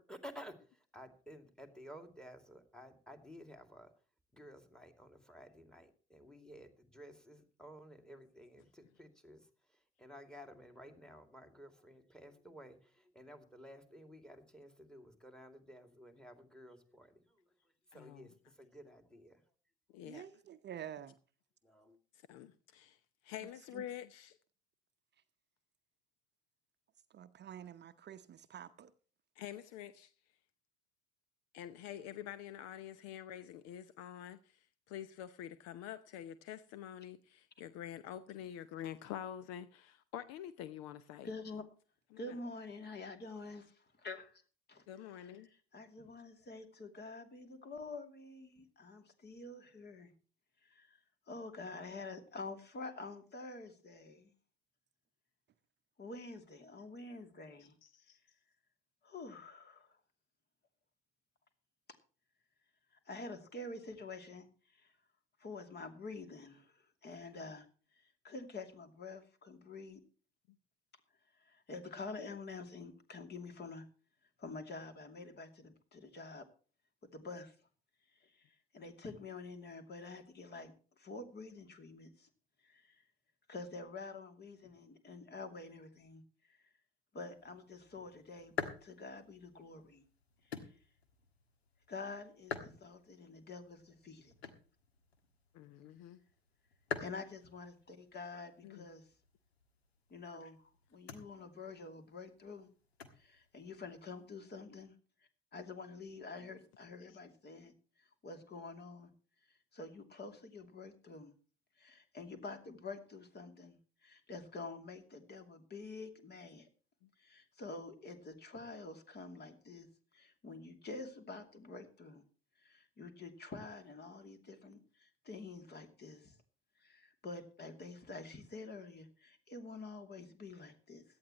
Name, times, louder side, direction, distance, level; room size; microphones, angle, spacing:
voice 1, 0.0-3.9 4.3-17.5 17.9-19.4 21.6-22.0, equal, ahead, 2.6 m, -54 dB
voice 2, 17.9-18.3 19.9-20.3 22.1-24.4 29.4-30.1 31.5-41.3 42.1-42.4 44.9-45.5 57.6-58.2 95.5-96.2 98.6-98.9 100.3-100.5 107.1-107.2 117.0-117.1, left 10 dB, 55° left, 0.9 m, -47 dB
voice 3, 20.0-21.1 27.1-28.9, right 10 dB, 35° right, 0.9 m, -48 dB
voice 4, 41.2-41.6 42.2-44.4 44.7-44.8 45.1-45.3 45.7-50.1 50.6-51.0 51.3-54.3 56.0-57.7 59.0-60.0 63.1-64.9 65.4-67.7 67.9-70.0 71.4-73.9 74.4-76.5 77.1-77.5 78.2-80.7 81.0-82.3 82.6-83.0 83.5-86.2 86.5-86.6 87.1-90.0 90.4-90.8 91.9-94.3 97.0-99.1 100.1-102.7 103.2-104.9 105.5-107.7 108.0-109.1 109.7-111.3 111.8-116.7 117.2-119.9 120.1-122.2 122.6-126.4 126.8-131.0, left 3 dB, 35° left, 2.7 m, -48 dB
sound 1, 87.3-104.4, left 6 dB, 80° left, 1.6 m, -49 dB
17.0 x 12.5 x 3.0 m
figure-of-eight pair, 65°, 31 cm